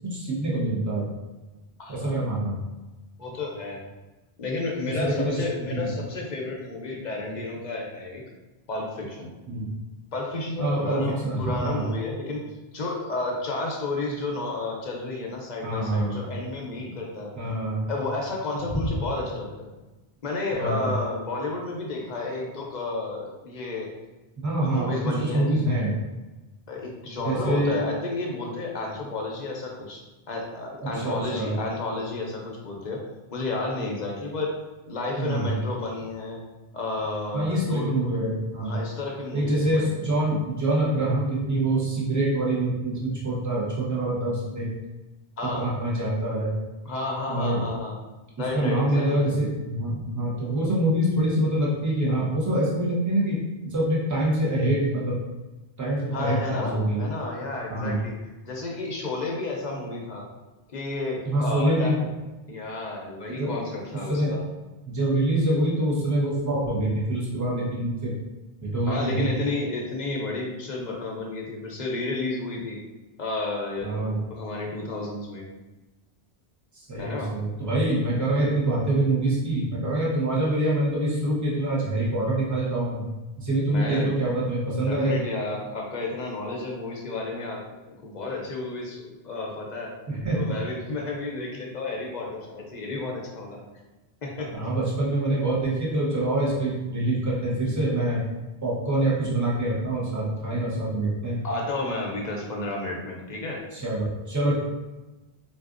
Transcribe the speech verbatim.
कुछ सीखने को मिलता है, ऐसा हाँ, मेरा मानना है। वो तो है। लेकिन मेरा जैसे सबसे रिच। मेरा सबसे फेवरेट मूवी टैरेंटिनो का है एक, पल्प फिक्शन। पल्प फिक्शन थोड़ा पल्प पुराना फिक्शन अच्छा पुराना मूवी है, लेकिन जो अ, चार स्टोरीज जो नौ- अ, चल रही है ना साइड बाय हाँ साइड, जो हाँ एंड में मीट करता है, हाँ अ, वो ऐसा कॉन्सेप्ट मुझे बहुत अच्छा लगता है। मैंने हाँ बॉलीवुड में भी देखा है एक दो अ, ये हाँ हाँ मूवीज कुछ बनी कुछ है। मूवीज हैं। एक जॉनर जैसे होता है, आई थिंक ये बोलते हैं एंथ्रोपोलॉजी ऐसा कुछ, अच्छा अच्छा। एंथोलॉजी एंथोलॉजी ऐसा कुछ बोलते हैं। मुझे याद नहीं एग्जैक्टली, पर लाइफ इन अ हाँ मेट्रो बनी है। हाँ अ, इस तरह दो, की मूवी है। हाँ हाँ, इस तरह की एक मूवीज जैसे बनी है। जॉन जॉन अब्राहम की थी वो सिगरेट वाली मूवी थी, जिसमें छोड़ता छोड़ने वाला था उससे हाँ अपना चाहता है। हाँ हाँ हाँ और हाँ हाँ। उसका राइट राइट नाम नहीं याद आ रहा एग्जैक्टली। जैसे। हाँ हाँ तो वो सब मूवीज थोड़ी सी मतलब लगती है कि हाँ वो सब ऐसी मूवी लगती है ना कि वो सब अपने टाइम से अहेड, मतलब टाइम से बहुत हाँ अहेड है थी ना, वो सब मूवी। है ना, या हाँ एग्जैक्टली exactly. जैसे कि शोले भी ऐसा मूवी था कि हाँ आ, शोले भी। यार वही जब कॉन्सेप्ट था उस समय उसका। जब रिलीज जब हुई तो उस समय वो फ्लॉप हो गई थी, फिर उसके बाद लेकिन फिर हिट हो गई हाँ लेकिन मूवी। इतनी इतनी बड़ी पिक्चर बन, बन गई थी, फिर से री रिलीज हुई थी आ, हाँ हमारे टू थाउजेंड्स में। है सही है ना। सही है। तो भाई मैं कह रहा हूँ यार, इतनी बातें हुई मूवीज की, मैं कह रहा हूँ यार तुम आ जाओ मेरे यहाँ, मैंने तो अभी शुरू किया, तुम्हें आज हैरी पॉटर दिखा देता हूँ मैं। इसे भी तुम भी देख मैं लो, क्या पता तुम्हें पसंद आए। डेफिनेटली, आपका इतना नॉलेज है मूवीज के बारे में, आपको बहुत अच्छे मूवीज पता है, तो मैं भी मैं भी देख लेता हूँ हैरी पॉटर, शायद से ये भी बहुत अच्छा होगा। हाँ बचपन में मैंने बहुत देखी, तो चलो आओ इसको रिलीव करते हैं फिर से। मैं पॉपकॉर्न या कुछ बना के रखता हूँ, साथ खाएं और साथ में देखते हैं। आता हूँ मैं अभी दस पंद्रह मिनट में, ठीक है। चलो चलो।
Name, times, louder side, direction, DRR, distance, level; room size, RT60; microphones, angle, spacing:
voice 1, 0.1-1.0 1.9-2.5 4.9-5.9 9.5-9.7 10.6-11.9 15.6-16.4 17.4-17.8 20.5-20.9 24.4-26.0 27.2-27.8 30.8-31.6 35.2-35.6 37.3-38.8 39.3-44.7 45.6-46.5 47.3-47.6 48.5-53.4 53.6-55.2 55.8-57.0 57.7-58.0 61.3-62.0 63.3-63.5 64.1-64.3 64.9-68.2 68.6-69.3 73.8-74.2 76.7-83.0 83.4-85.2 90.1-90.6 94.5-98.2 98.6-101.4 103.7-104.5, right 1 dB, 20° right, -6 dB, 0.8 m, -25 dB
voice 2, 1.8-2.1 3.2-3.8 4.4-8.2 8.7-9.3 10.1-12.4 12.7-17.3 17.9-19.7 20.2-23.9 24.6-25.7 26.7-30.0 30.3-33.0 33.3-34.5 34.9-36.4 36.7-37.9 38.6-40.0 45.4-45.7 46.8-48.0 48.4-49.3 50.5-50.6 56.1-58.1 58.4-60.2 60.7-62.1 62.5-64.4 68.8-72.8 73.2-73.9 74.3-75.5 77.0-77.3 83.7-84.1 84.8-87.6 88.0-89.9 90.3-93.6 94.2-94.7 101.4-103.6, left 2 dB, 50° left, -1 dB, 0.7 m, -31 dB
4.0 x 2.4 x 2.4 m, 1.1 s
omnidirectional pair, 1.0 m